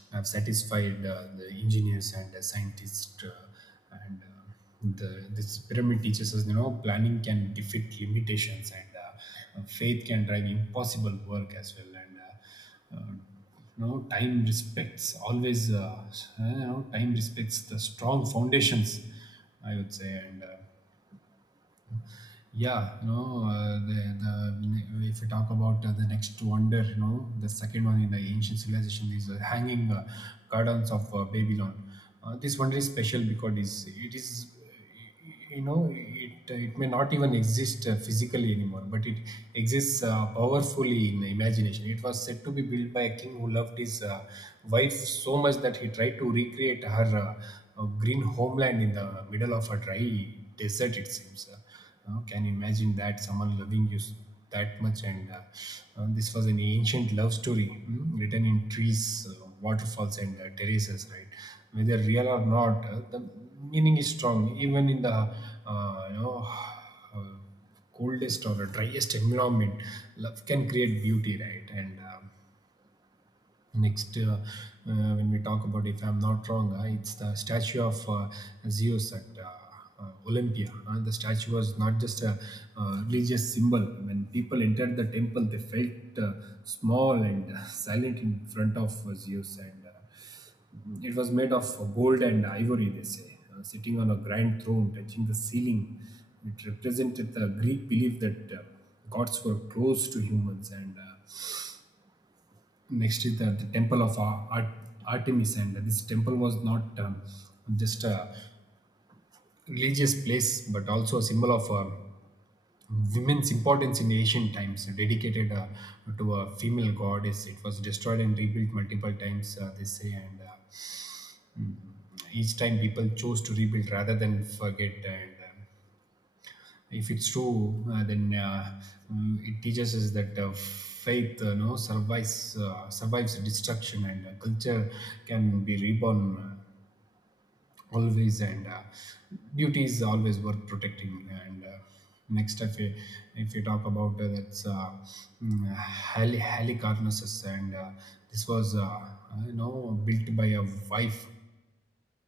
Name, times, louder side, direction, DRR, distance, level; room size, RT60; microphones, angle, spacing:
voice 1, 0.0-4.3 4.8-13.2 13.8-20.6 21.9-54.1 54.5-67.4 67.9-72.3 73.7-98.7 99.0-101.8 102.9-108.5 109.7-112.0 112.9-125.7 126.4-136.5 137.9-141.8 142.3-151.3, right 2 dB, 20° right, 11 dB, 0.6 m, -30 dB
15.0 x 12.0 x 4.5 m, 1.1 s
head